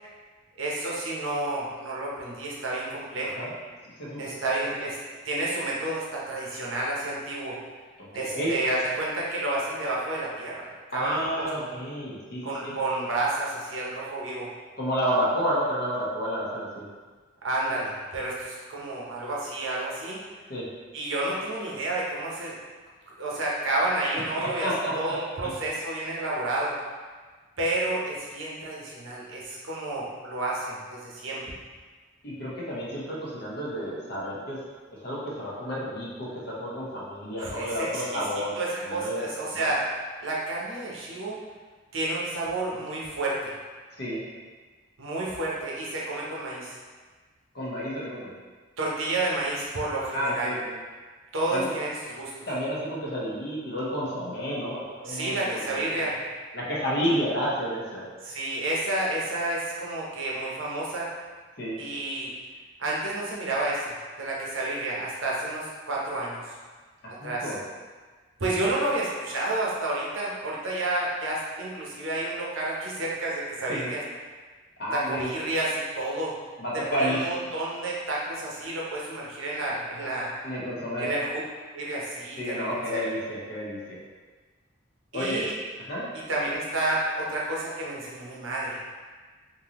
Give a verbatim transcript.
Eso sí no no lo aprendí, está bien complejo. Ajá, sí se hace Está bien, es tiene su método hasta tradicional, así antiguo. Okey. Este, haz de cuenta que lo hacen debajo de la tierra, cavan un Ah, pozo okey, sí, sí, con sí. con brasas así al rojo vivo. Como la barbacoa, ¿no? También la barbacoa la hacen así. Ándale, pero esto es como algo así, algo así. Sí. Y yo no tengo ni idea de cómo se o sea, cavan ahí un hoyo y hacen todo un proceso bien elaborado, pero es bien tradicional, es como lo hacen desde siempre. Y creo que también siempre cocinando es de saber que es es algo que se va a comer rico, que se va a comer con familia, ¿no? Le Es da otro sabor, exquisito ese en postre, vez de o sea, la carne de chivo tiene un sabor muy fuerte. Sí. Muy fuerte y se come con maíz. ¿Con maíz se come? Tortilla de maíz por lo Ah, okey, general. okey. Todos Tam tienen sus gustos. también así con quesadillita y luego el consomé, ¿no? Sí, la quesabirria. La quesadilla, gracias, esa. Sí, esa esa es como que muy famosa Sí. y antes no se miraba eso, de la quesabirria, hasta hace unos cuatro años ¿A poco? atrás. Pues yo no lo había escuchado hasta ahorita, ahorita ya ya inclusive hay un local aquí cerca de Sí. quesabirrias, Ah, muy taquerbirrias y todo, Va a te tocar ponen un ir. montón de tacos así, lo puedes sumergir en la en En el la en consomé. el jugo y así, Sí, qué no, qué rico. delicia, qué delicia. Oye Y ajá. y también está otra cosa que me enseñó mi madre.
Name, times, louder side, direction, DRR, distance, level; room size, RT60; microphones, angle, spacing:
voice 1, 0.6-3.4 4.2-5.0 5.2-7.6 8.1-11.5 12.4-14.5 17.4-20.2 20.9-22.5 23.2-24.7 25.0-26.7 27.6-31.4 37.4-38.2 38.6-39.8 40.2-41.4 41.9-43.5 45.0-46.8 48.8-50.5 51.3-52.3 55.0-56.2 58.2-61.1 61.8-62.3 62.8-66.6 67.2-67.5 68.4-74.0 74.9-76.3 76.9-80.3 81.0-81.4 81.7-82.6 85.1-85.6 86.3-88.8, right 2 dB, 75° right, -4 dB, 0.8 m, -30 dB
voice 2, 3.8-4.4 8.0-8.5 10.9-12.8 14.8-16.9 20.5-20.7 24.4-24.9 25.4-25.5 32.2-34.6 35.0-38.6 38.8-39.2 39.5-39.7 43.9-44.2 47.5-48.3 50.1-50.7 51.5-51.7 52.5-56.0 56.5-58.0 61.6-61.8 67.2-67.6 73.7-73.9 74.8-75.3 76.6-77.2 80.4-81.1 82.4-84.0 85.1-85.4 85.8-86.1, equal, 50° left, -6 dB, 0.9 m, -30 dB
3.7 x 2.7 x 2.9 m, 1.4 s
head